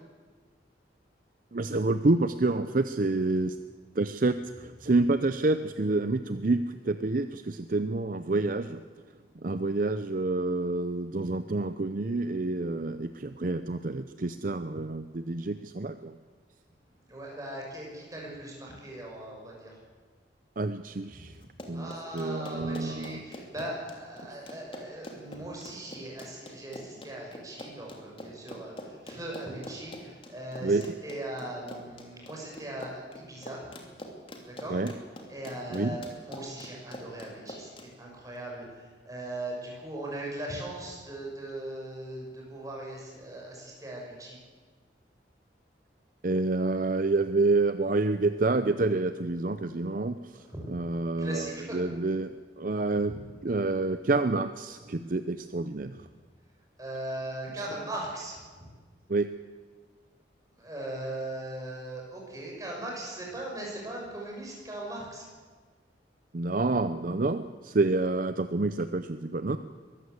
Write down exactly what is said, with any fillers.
Bah, ça vaut le coup parce que en fait, c'est t'achètes, c'est même pas t'achètes parce que à la limite t'oublies le prix que t'as payé parce que c'est tellement un voyage, un voyage euh, dans un temps inconnu et, euh, et puis après, attends, t'as toutes les stars euh, des D J qui sont là, quoi. Ouais, bah, qui, qui t'a le plus marqué, on, on va dire? Avicii. Parce Ah, que, Avicii. Bah, euh, euh, moi aussi, j'ai assi- j'ai assisté à Avicii, donc euh, bien sûr, euh, feu Avicii. Euh, oui, c'était à, moi, c'était à Ibiza, d'accord? ouais, Et oui, euh, moi aussi, j'ai adoré Avicii, c'était incroyable. Euh, du coup, on a eu de la chance de, de, de pouvoir y assi- euh, assister à Avicii. et euh, il y avait, bon, il y a eu Guetta, Guetta il est là tous les ans quasiment. Euh, Classique il y feu. avait euh, euh, Karl Marx qui était extraordinaire. Euh, Karl Marx. Oui, Euh, ok, Karl Marx, c'est pas, mais c'est pas un communiste, Karl Marx. non, non, non, c'est, euh, attends, comment il s'appelle, je ne sais pas, non?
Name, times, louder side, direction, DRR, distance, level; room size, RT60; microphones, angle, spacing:
voice 1, 1.5-3.6 4.0-8.8 9.4-16.2 20.6-21.4 21.7-23.2 30.6-30.8 34.7-34.9 35.7-36.0 46.2-50.4 50.7-53.1 53.4-56.0 57.6-57.7 59.1-59.3 66.3-69.6, right 2 dB, 50° right, 11 dB, 0.6 m, -28 dB
voice 2, 17.1-19.8 21.7-33.7 34.4-34.8 35.3-44.4 50.4-50.6 51.2-51.8 53.0-53.2 56.8-58.6 60.5-65.2, right 1 dB, 20° right, -2 dB, 6.4 m, -39 dB
Run, 21.4-37.9, left 1 dB, 30° left, 2.7 m, -44 dB
23.0 x 14.5 x 8.1 m, 1.5 s
head